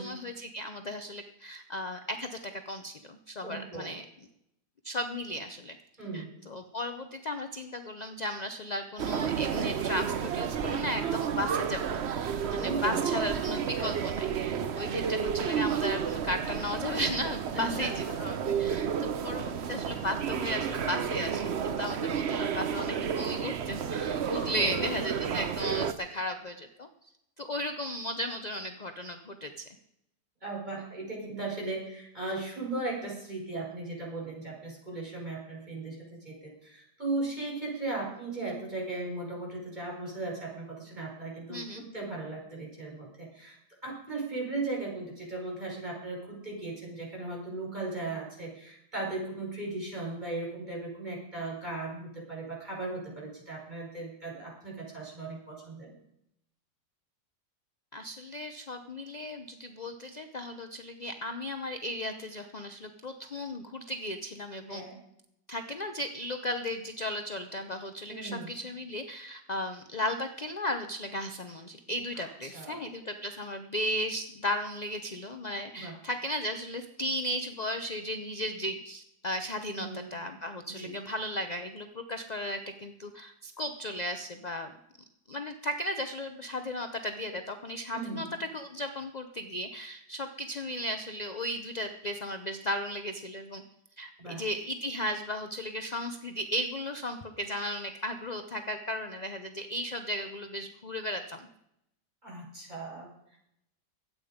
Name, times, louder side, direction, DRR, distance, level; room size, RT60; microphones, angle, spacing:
voice 1, 0.0-4.0 4.8-5.8 6.1-26.9 27.4-29.7 41.5-41.8 57.9-64.8 65.5-84.7 85.3-88.3 88.5-93.6 94.0-101.5, left 1 dB, 45° left, 7 dB, 0.5 m, -35 dB
voice 2, 3.4-4.0 6.0-6.3 12.6-13.1 17.5-18.2 24.3-24.9 30.4-55.9 64.7-65.0 68.1-68.5 72.1-72.9 75.7-76.0 79.8-80.2 80.7-80.9 87.9-88.3 94.2-94.4 102.2-103.4, right 2 dB, 25° right, -3 dB, 5.5 m, -37 dB
sound 1, 9.0-25.9, right 7 dB, 55° right, 0.8 m, -31 dB
22.5 x 8.8 x 5.1 m, 0.79 s
omnidirectional pair, 1.8 m